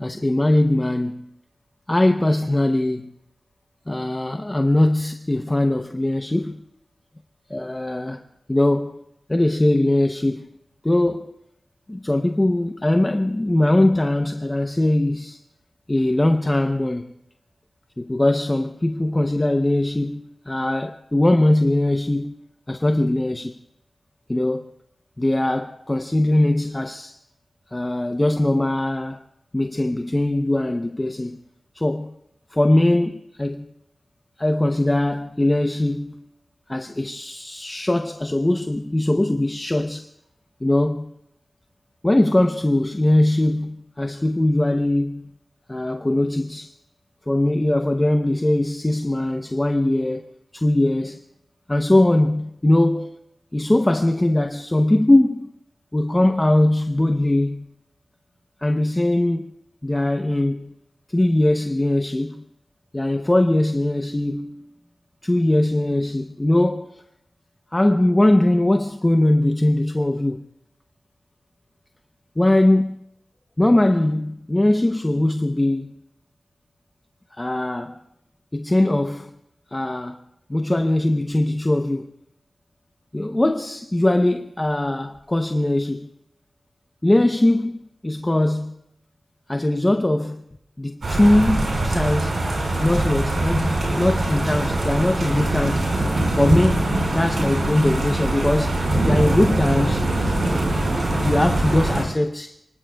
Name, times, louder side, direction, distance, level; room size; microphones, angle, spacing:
voice 1, 0.0-1.3 1.9-3.1 3.9-6.6 7.5-8.2 8.5-9.0 9.3-10.5 10.8-11.4 11.9-15.4 15.9-17.1 18.0-22.3 22.7-23.6 24.3-24.7 25.2-27.2 27.7-29.2 29.5-31.4 31.7-32.1 32.5-33.7 34.4-36.2 36.7-40.1 40.6-41.1 42.0-45.3 45.7-46.7 47.3-51.2 51.7-53.1 53.5-55.5 55.9-57.7 58.6-59.5 59.8-60.7 61.1-62.4 62.9-64.7 65.2-67.0 67.7-70.5 72.4-72.9 73.6-76.0 77.3-78.0 78.5-79.4 79.7-80.2 80.5-82.1 83.1-86.1 87.0-87.7 88.0-88.7 89.5-90.4 90.8-92.4 92.8-95.9 96.4-100.1 101.2-102.6, left 1 dB, 20° left, 0.7 m, -21 dB
sound 1, 91.0-102.0, right 2 dB, 65° right, 4.8 m, -22 dB
29.0 x 20.0 x 2.3 m
wide cardioid pair, 105°, 0 cm